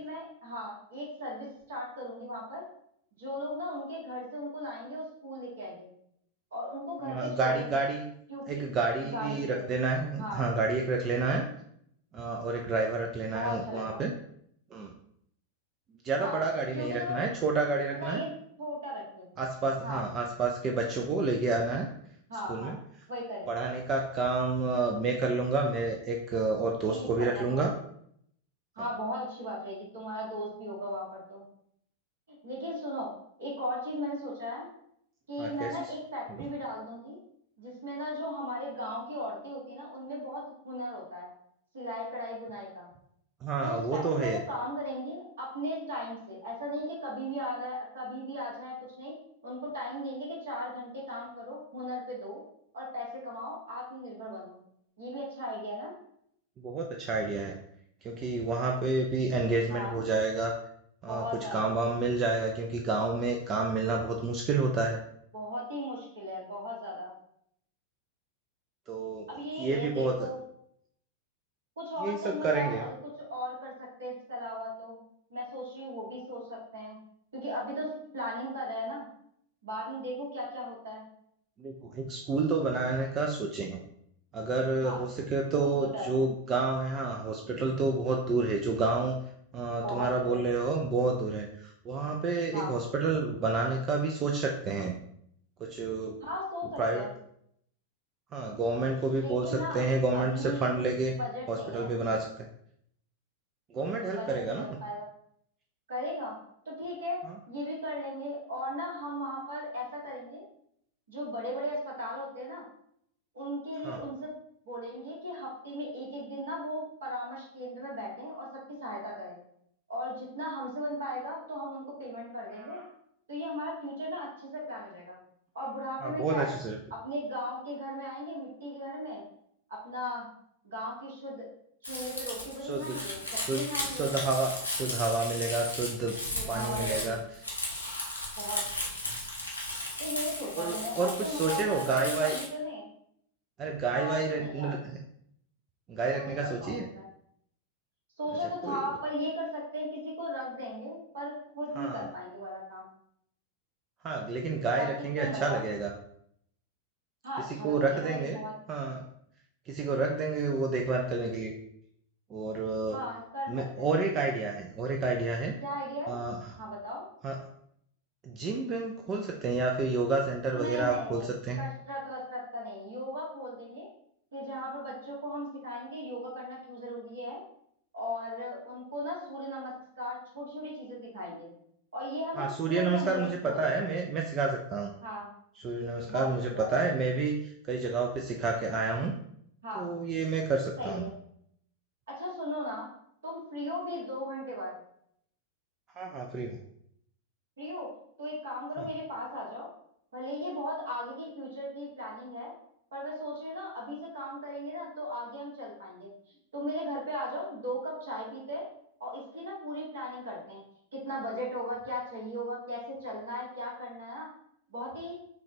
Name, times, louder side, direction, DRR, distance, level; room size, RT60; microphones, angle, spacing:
voice 1, 0.0-2.6 3.2-5.9 6.5-7.9 8.3-8.4 9.1-9.6 10.2-10.4 13.3-14.0 16.2-16.4 16.7-17.2 17.9-18.3 18.6-19.2 19.8-20.0 22.3-22.7 23.1-23.5 26.9-27.6 28.7-31.4 32.4-33.1 33.4-34.7 35.3-37.2 37.6-41.3 41.7-42.9 43.6-52.4 52.7-54.6 55.0-55.9 59.7-60.0 61.1-61.8 65.3-67.1 69.3-70.3 71.8-75.0 75.3-77.0 77.3-79.0 79.6-81.0 84.8-85.0 85.5-86.2 89.8-90.4 92.5-92.7 96.2-97.1 99.2-99.8 100.1-100.8 101.2-101.9 104.1-105.1 105.9-106.4 106.6-110.4 111.1-112.6 113.3-114.3 114.6-119.4 119.9-122.8 123.3-125.2 125.5-126.5 126.9-129.2 129.7-130.3 130.6-131.5 131.8-134.1 136.3-137.2 138.3-138.6 140.0-142.9 143.9-144.8 146.1-147.1 148.2-152.8 154.7-155.6 157.2-158.5 162.9-163.9 165.6-166.2 166.6-167.0 170.5-171.2 171.6-173.9 174.3-177.4 177.9-181.5 181.9-183.8 185.0-185.3 186.1-186.9 189.6-189.9 190.8-191.1 192.1-192.9 193.2-194.8 197.6-197.9 198.2-199.7 200.1-202.5 202.9-206.1 206.5-208.7 209.0-210.6 210.9-214.3 214.7-215.2, equal, 65° right, -3 dB, 1.6 m, -37 dB
voice 2, 7.0-8.0 8.5-11.4 12.1-14.1 14.7-14.9 16.0-18.2 19.4-21.9 22.5-22.7 23.5-27.7 35.4-35.7 43.4-44.4 56.6-57.5 58.0-60.5 61.0-61.2 61.5-65.0 68.9-69.3 69.6-70.3 72.0-72.8 81.6-83.8 84.3-89.2 89.5-95.0 95.7-96.2 96.8-97.1 98.3-101.1 101.5-102.5 103.7-104.6 113.8-114.0 126.0-126.8 132.7-133.0 133.4-133.6 133.9-136.1 136.5-137.2 140.6-142.3 143.6-145.0 145.9-146.8 148.6-148.9 151.8-152.1 154.0-155.9 157.5-158.4 158.7-159.0 159.7-161.5 162.3-163.0 163.5-165.5 166.1-166.4 167.2-167.4 168.2-171.6 182.4-184.9 185.6-187.4 187.7-189.2 189.7-191.1 196.0-196.6, right 3 dB, 30° right, 2 dB, 0.4 m, -30 dB
Crumpling crinkling, 131.8-142.4, left 1 dB, 90° left, 0.9 m, -36 dB
5.8 x 2.4 x 3.1 m, 0.69 s
figure-of-eight pair, 90°, 0 cm